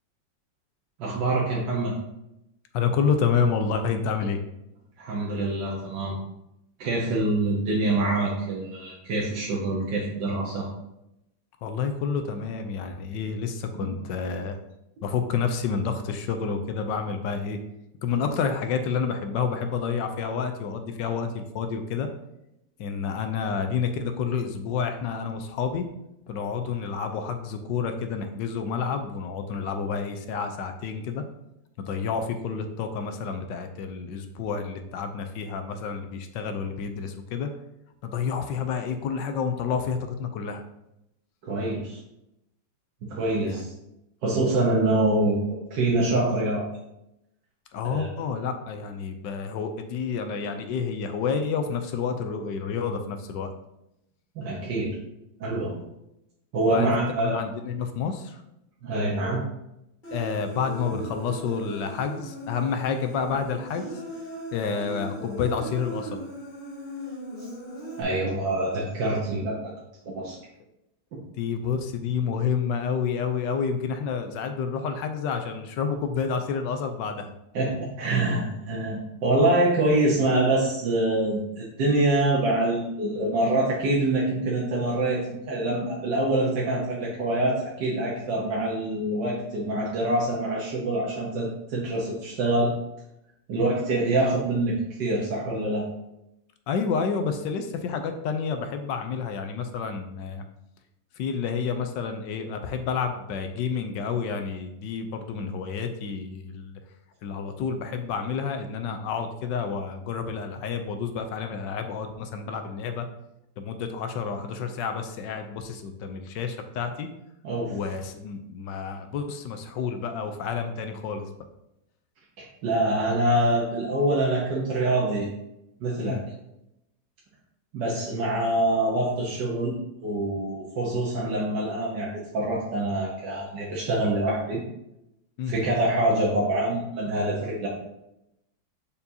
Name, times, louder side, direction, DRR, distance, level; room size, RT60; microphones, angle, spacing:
voice 1, 1.0-1.9 5.0-6.2 6.8-10.7 13.7-13.9 41.4-42.0 43.0-43.7 44.2-46.7 47.9-48.1 54.3-55.0 55.4-55.7 56.5-57.4 58.8-59.4 68.0-69.7 70.0-70.4 77.5-92.7 93.5-95.8 117.4-117.8 122.4-125.3 125.8-126.2 127.7-129.8 130.0-134.6 135.5-137.7, right 1 dB, 70° right, -4 dB, 1.7 m, -25 dB
voice 2, 2.7-4.4 11.6-14.6 15.0-17.6 18.0-22.1 22.8-25.8 26.3-31.2 31.8-37.5 38.0-40.6 43.4-43.7 47.7-53.5 56.7-56.9 57.2-58.4 60.1-64.0 64.5-66.2 71.4-77.3 93.5-93.7 96.7-100.4 101.2-106.7 107.2-113.1 113.6-117.1 117.7-121.3 126.0-126.2 135.4-135.5, left 6 dB, 75° left, 7 dB, 1.3 m, -29 dB
Human voice, 60.0-68.0, equal, 25° left, 1.8 m, -38 dB
6.8 x 5.3 x 2.8 m, 0.86 s
omnidirectional pair, 2.0 m